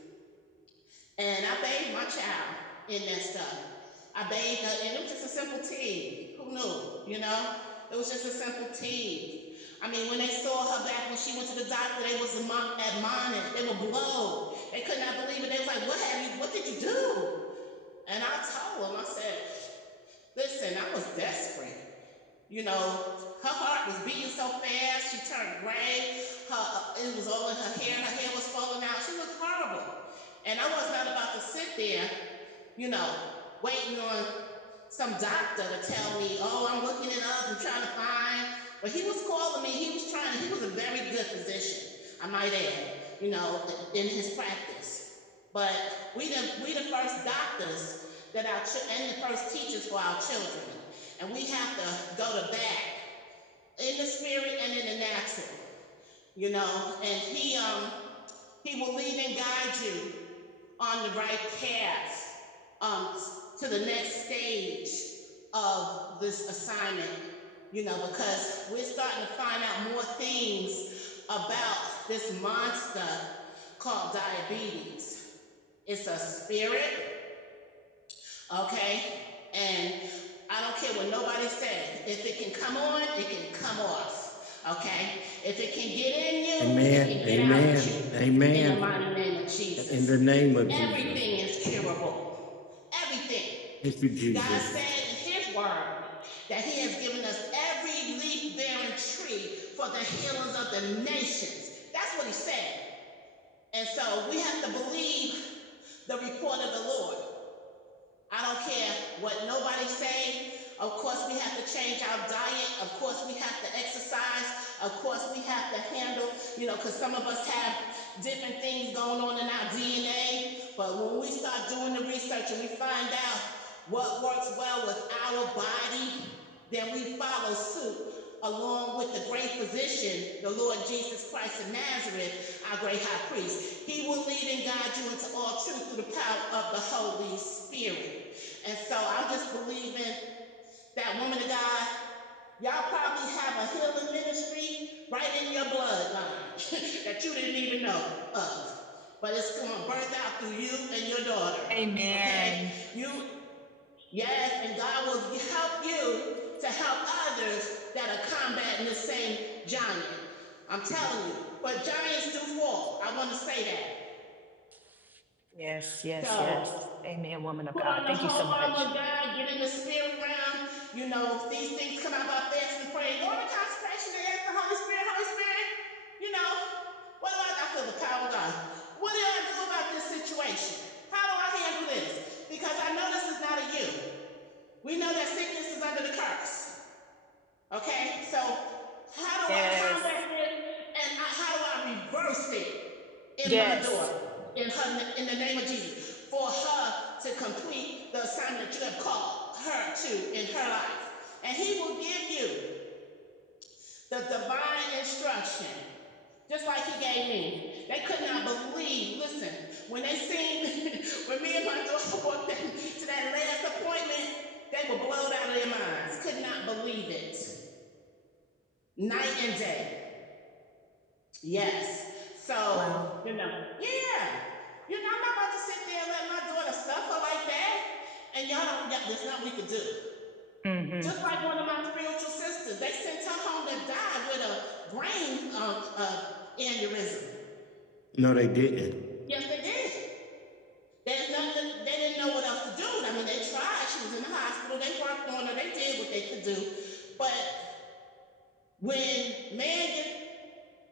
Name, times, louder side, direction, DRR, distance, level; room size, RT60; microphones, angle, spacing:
voice 1, 0.9-2.6 2.9-3.6 3.8-6.1 6.4-17.3 18.1-19.7 20.1-21.7 22.5-23.0 23.4-32.1 32.8-33.1 33.6-34.3 34.9-45.0 45.5-53.1 53.8-55.7 56.0-57.9 58.6-60.1 60.8-62.3 62.8-63.3 63.6-65.0 65.5-67.1 67.7-73.2 73.4-75.2 75.9-76.9 78.2-79.1 79.5-80.2 80.5-87.9 88.5-90.1 90.7-92.4 92.9-93.5 94.3-102.8 103.7-105.5 105.8-107.2 108.3-126.3 126.7-140.2 140.7-142.0 142.6-148.1 148.3-151.8 152.2-153.2 154.1-161.4 161.6-163.9 165.8-166.0 166.2-166.6 167.7-175.7 176.2-176.7 177.2-184.0 184.8-186.7 187.7-188.7 189.1-192.7 193.4-194.1 194.5-202.6 203.8-205.9 206.5-214.3 214.7-217.5 219.0-219.8 221.4-223.5 223.8-224.4 224.9-230.1 231.0-236.2 236.6-237.3 239.3-240.0 241.1-247.7 248.8-250.0, left 2 dB, 30° left, -3 dB, 1.6 m, -33 dB
voice 2, 86.6-88.8 89.8-91.2 93.8-94.6 238.1-238.9, left 3 dB, 75° left, 10 dB, 0.9 m, -25 dB
voice 3, 151.7-152.7 153.1-153.2 165.5-166.7 167.0-168.9 189.5-190.0 193.4-193.8 222.7-223.1 230.6-231.1, right 1 dB, 10° right, 11 dB, 0.6 m, -32 dB
16.5 x 11.5 x 7.2 m, 2.4 s
head